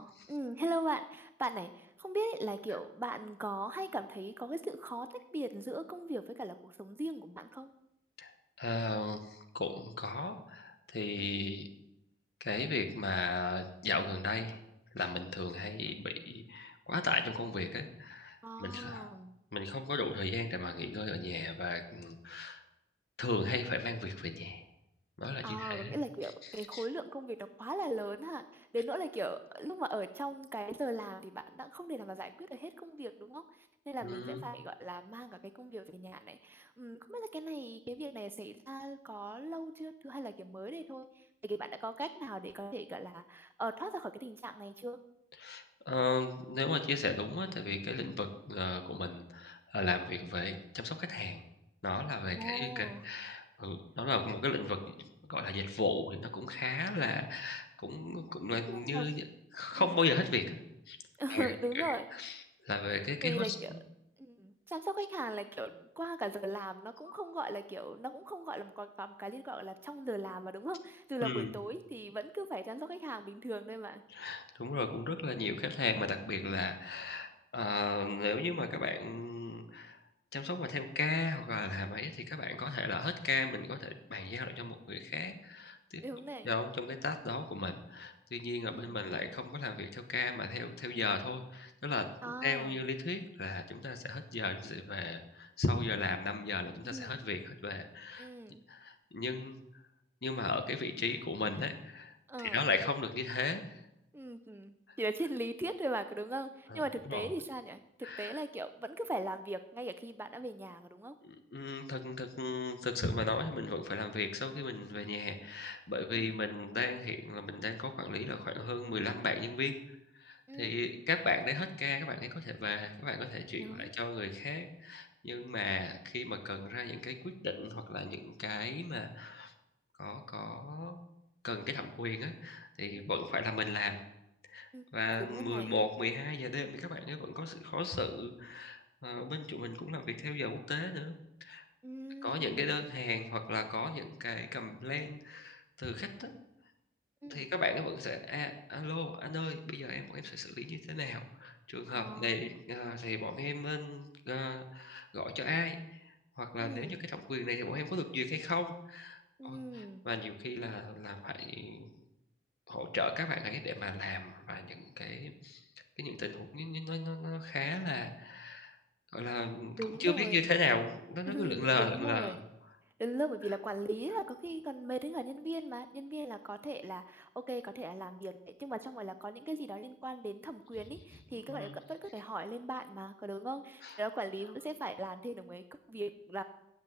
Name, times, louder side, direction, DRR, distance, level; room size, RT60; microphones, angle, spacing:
voice 1, 0.0-7.7 11.2-11.3 18.4-19.4 25.4-45.0 52.4-53.0 58.7-59.2 61.2-62.0 63.2-63.7 64.2-74.0 82.5-82.7 86.0-86.5 88.7-89.0 92.2-92.7 96.8-97.2 98.2-98.6 102.3-102.7 104.1-107.8 108.2-111.2 116.1-116.3 120.5-120.7 123.6-123.9 134.7-134.8 135.2-135.7 141.8-142.7 147.2-147.5 151.9-152.4 156.6-157.0 159.4-160.1 169.8-170.4 171.3-172.4 173.0-186.4, right 1 dB, 15° right, 10 dB, 0.5 m, -40 dB
voice 2, 8.2-11.7 12.4-14.6 14.9-19.2 19.5-22.6 23.2-24.6 25.2-25.9 26.2-26.8 34.0-34.5 45.4-51.4 51.8-54.9 55.2-59.3 59.5-60.6 60.9-61.0 61.3-61.9 62.1-63.8 67.0-67.1 71.2-71.5 74.1-80.0 80.3-86.0 86.4-92.1 92.4-98.3 98.7-99.6 100.2-103.8 106.7-107.3 108.0-108.4 111.2-129.5 130.0-131.0 131.4-134.0 134.5-141.1 141.4-141.6 142.2-146.3 147.2-162.0 162.7-165.6 166.0-168.8 169.1-172.4 181.3-181.8 183.8-184.0, left 3 dB, 65° left, 9 dB, 1.0 m, -36 dB
8.4 x 7.5 x 7.7 m, 0.84 s
head